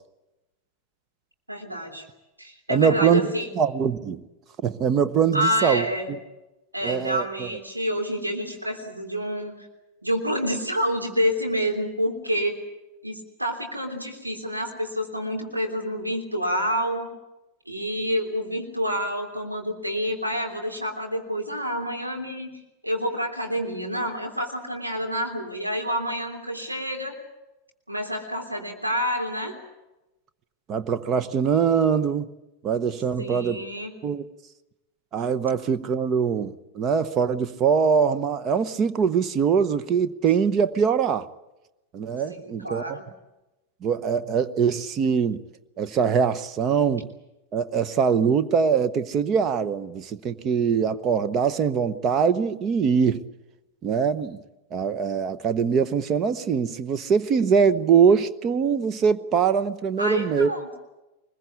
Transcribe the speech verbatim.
Verdade. É, é meu verdade, plano assim. de saúde. É meu plano de Ah, saúde. é. É, É, realmente, hoje em dia a gente precisa de um, de um plano de saúde desse mesmo, porque está ficando difícil, né? As pessoas estão muito presas no virtual e o virtual tomando tempo. Ah, eu vou deixar para depois. Ah, amanhã me, eu vou para academia. Não, eu faço uma caminhada na rua. E aí o amanhã nunca chega, começa a ficar sedentário, né? vai procrastinando, vai deixando para Sim, depois, aí vai ficando, né, fora de forma. É um ciclo vicioso que tende a piorar, né? sim, Então, claro. vo- é- é- esse, essa reação, é- essa luta é, tem que ser diária. Você tem que acordar sem vontade e ir, né? A, é, a academia funciona assim. Se você fizer gosto, você para no primeiro Aí mês. pronto.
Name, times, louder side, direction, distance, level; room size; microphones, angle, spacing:
voice 1, 1.5-2.0 2.4-3.5 5.3-6.1 6.7-9.7 10.0-12.6 13.0-17.1 17.7-27.1 27.9-29.6 33.2-33.9 42.3-43.1 60.0-60.7, equal, 85° right, 3.3 m, -28 dB
voice 2, 2.7-3.3 3.5-4.2 4.6-5.8 6.8-7.5 30.7-32.3 32.6-33.6 34.0-34.3 35.1-41.3 41.9-43.0 43.8-45.4 45.8-47.1 47.5-53.3 53.8-54.4 54.7-60.5, right 6 dB, 30° right, 1.0 m, -23 dB
24.0 x 21.5 x 8.4 m
figure-of-eight pair, 90°, 0 cm